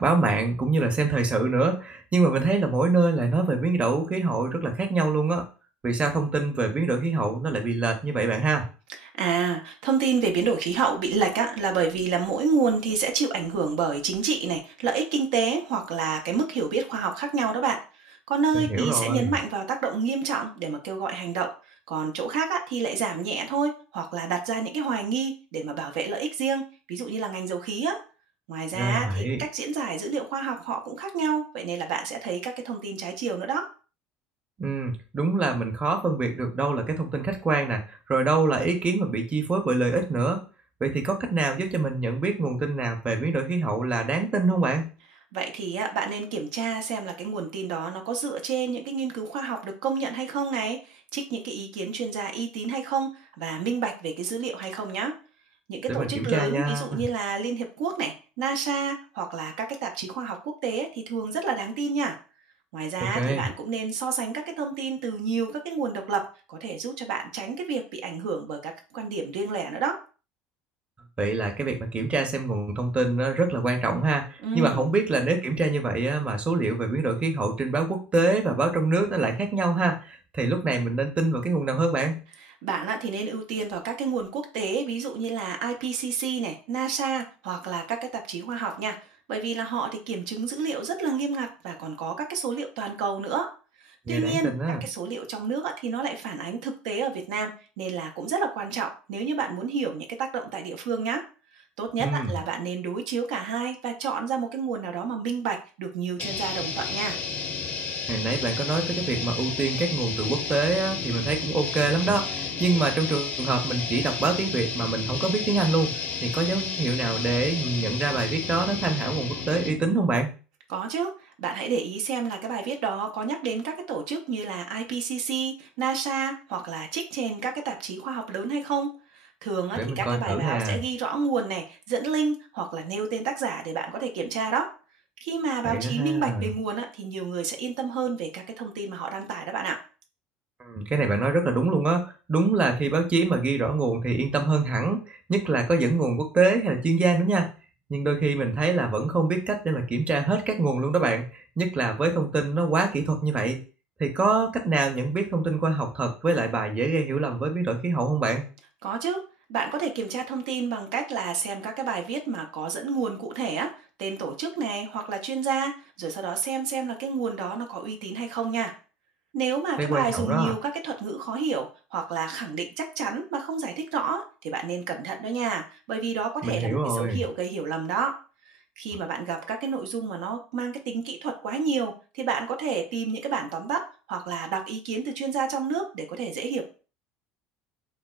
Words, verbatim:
báo mạng cũng như là xem thời sự nữa. Nhưng mà mình thấy là mỗi nơi lại nói về biến đổi khí hậu rất là khác nhau luôn á. Vì sao thông tin về biến đổi khí hậu nó lại bị lệch như vậy bạn ha? À, thông tin về biến đổi khí hậu bị lệch á, là bởi vì là mỗi nguồn thì sẽ chịu ảnh hưởng bởi chính trị này, lợi ích kinh tế hoặc là cái mức hiểu biết khoa học khác nhau đó bạn. Có Mình nơi hiểu thì sẽ rồi. nhấn mạnh vào tác động nghiêm trọng để mà kêu gọi hành động, còn chỗ khác á, thì lại giảm nhẹ thôi hoặc là đặt ra những cái hoài nghi để mà bảo vệ lợi ích riêng, ví dụ như là ngành dầu khí á. Ngoài ra Ra á, thì cái vậy. cách diễn giải dữ liệu khoa học họ cũng khác nhau, vậy nên là bạn sẽ thấy các cái thông tin trái chiều nữa đó. Ừm, đúng là mình khó phân biệt được đâu là cái thông tin khách quan nè, rồi đâu là ý kiến mà bị chi phối bởi lợi ích nữa. Vậy thì có cách nào giúp cho mình nhận biết nguồn tin nào về biến đổi khí hậu là đáng tin không bạn? Vậy thì á, bạn nên kiểm tra xem là cái nguồn tin đó nó có dựa trên những cái nghiên cứu khoa học được công nhận hay không này, trích những cái ý kiến chuyên gia uy tín hay không và minh bạch về cái dữ liệu hay không nhá. Những cái Để tổ mình kiểm chức tra lớn ví nha. dụ như là Liên Hiệp Quốc này, NASA hoặc là các cái tạp chí khoa học quốc tế thì thường rất là đáng tin nha. Ngoài Ok. ra thì bạn cũng nên so sánh các cái thông tin từ nhiều các cái nguồn độc lập có thể giúp cho bạn tránh cái việc bị ảnh hưởng bởi các quan điểm riêng lẻ nữa đó. Vậy là cái việc mà kiểm tra xem nguồn thông tin nó rất là quan trọng ha. Nhưng mà không Ừ. biết là nếu kiểm tra như vậy á, mà số liệu về biến đổi khí hậu trên báo quốc tế và báo trong nước nó lại khác nhau ha, thì lúc này mình nên tin vào cái nguồn nào hơn bạn? Bạn á, thì nên ưu tiên vào các cái nguồn quốc tế, ví dụ như là i pê xê xê này, NASA hoặc là các cái tạp chí khoa học nha. Bởi vì là họ thì kiểm chứng dữ liệu rất là nghiêm ngặt và còn có các cái số liệu toàn cầu nữa. Tuy Nghe đáng nhiên, tin các á. cái số liệu trong nước á, thì nó lại phản ánh thực tế ở Việt Nam nên là cũng rất là quan trọng nếu như bạn muốn hiểu những cái tác động tại địa phương nhá. Tốt nhất á, là Ừm. bạn nên đối chiếu cả hai và chọn ra một cái nguồn nào đó mà minh bạch được nhiều chuyên gia đồng thuận nha. Hồi nãy bạn có nói tới cái việc mà ưu tiên các nguồn từ quốc tế á, thì mình thấy cũng ok lắm đó. Nhưng mà trong trường hợp mình chỉ đọc báo tiếng Việt mà mình không có biết tiếng Anh luôn, thì có dấu hiệu nào để mình nhận ra bài viết đó nó tham khảo nguồn quốc tế uy tín không bạn? Có chứ, bạn hãy để ý xem là cái bài viết đó có nhắc đến các cái tổ chức như là i pê xê xê, NASA hoặc là trích trên các cái tạp chí khoa học lớn hay không. Thường á, Để thì mình các cái coi bài thử báo sẽ nha. ghi rõ nguồn này, dẫn link hoặc là nêu tên tác giả để bạn có thể kiểm tra đó. Khi mà báo Vậy đó chí minh bạch về ha. nguồn á, thì nhiều người sẽ yên tâm hơn về các cái thông tin mà họ đăng tải đó bạn ạ. Ừm, cái này bạn nói rất là đúng luôn á. Đúng là khi báo chí mà ghi rõ nguồn thì yên tâm hơn hẳn, nhất là có dẫn nguồn quốc tế hay là chuyên gia nữa nha. Nhưng đôi khi mình thấy là vẫn không biết cách để mà kiểm tra hết các nguồn luôn đó bạn, nhất là với thông tin nó quá kỹ thuật như vậy. Thì có cách nào nhận biết thông tin khoa học thật với lại bài dễ gây hiểu lầm với biến đổi khí hậu không bạn? Có chứ, bạn có thể kiểm tra thông tin bằng cách là xem các cái bài viết mà có dẫn nguồn cụ thể á, tên tổ chức này hoặc là chuyên gia, rồi sau đó xem xem là cái nguồn đó nó có uy tín hay không nha. Nếu mà Thấy cái quan bài trọng dùng nhiều đó. các cái thuật ngữ khó hiểu hoặc là khẳng định chắc chắn mà không giải thích rõ thì bạn nên cẩn thận đó nha, bởi vì đó có Mình thể là hiểu một cái dấu rồi. hiệu gây hiểu lầm đó. Khi mà bạn gặp các cái nội dung mà nó mang cái tính kỹ thuật quá nhiều thì bạn có thể tìm những cái bản tóm tắt hoặc là đọc ý kiến từ chuyên gia trong nước để có thể dễ hiểu.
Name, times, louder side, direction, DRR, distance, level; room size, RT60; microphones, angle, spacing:
voice 1, 0.0-5.4 5.8-8.6 18.5-19.3 28.7-29.4 34.6-40.4 40.8-44.9 55.9-57.0 63.0-63.5 71.2-82.2 94.1-94.8 102.0-102.3 108.1-115.9 116.2-120.3 129.7-130.8 135.6-136.5 140.6-147.5 147.9-153.6 154.0-158.4 169.8-170.5 176.4-177.2, right 3 dB, 25° right, 4 dB, 0.6 m, -25 dB
voice 2, 9.0-26.6 26.9-28.0 28.5-33.7 45.3-55.1 55.7-62.2 62.7-70.0 74.4-74.8 82.4-89.0 89.3-93.5 93.8-94.5 94.8-97.5 97.8-101.2 101.5-107.2 120.7-134.7 135.2-139.8 158.8-159.2 159.5-168.7 169.3-178.2 178.5-186.6, right 5 dB, 80° right, 4 dB, 0.5 m, -29 dB
sound 1, 106.2-119.9, left 5 dB, 50° left, 0.6 m, -32 dB
3.9 x 2.0 x 2.2 m, 0.36 s
supercardioid pair, 85°, 4 cm